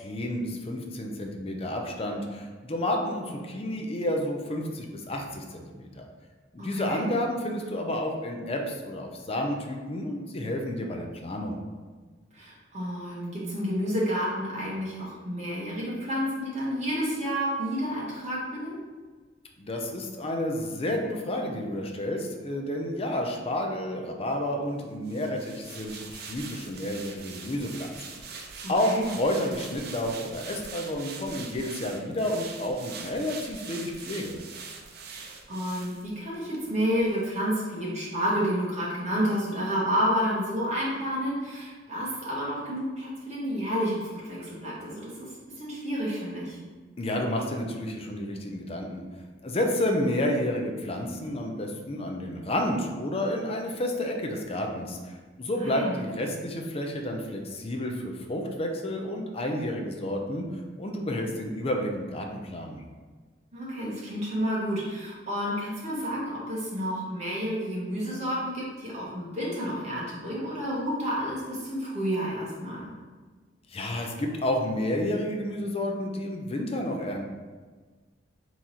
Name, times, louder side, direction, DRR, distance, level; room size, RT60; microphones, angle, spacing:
voice 1, 0.0-6.1 6.5-11.6 19.6-27.9 28.7-34.3 47.0-49.0 49.4-60.5 60.8-62.8 73.7-77.2, left 1 dB, 35° left, 2 dB, 0.5 m, -30 dB
voice 2, 6.6-7.1 12.3-18.8 28.6-29.2 35.1-46.6 55.6-56.1 63.5-72.9, equal, 40° right, -7 dB, 1.4 m, -30 dB
sound 1, 25.1-36.6 37.0-37.1, right 5 dB, 60° right, 0.5 m, -43 dB
3.7 x 3.0 x 4.1 m, 1.4 s
head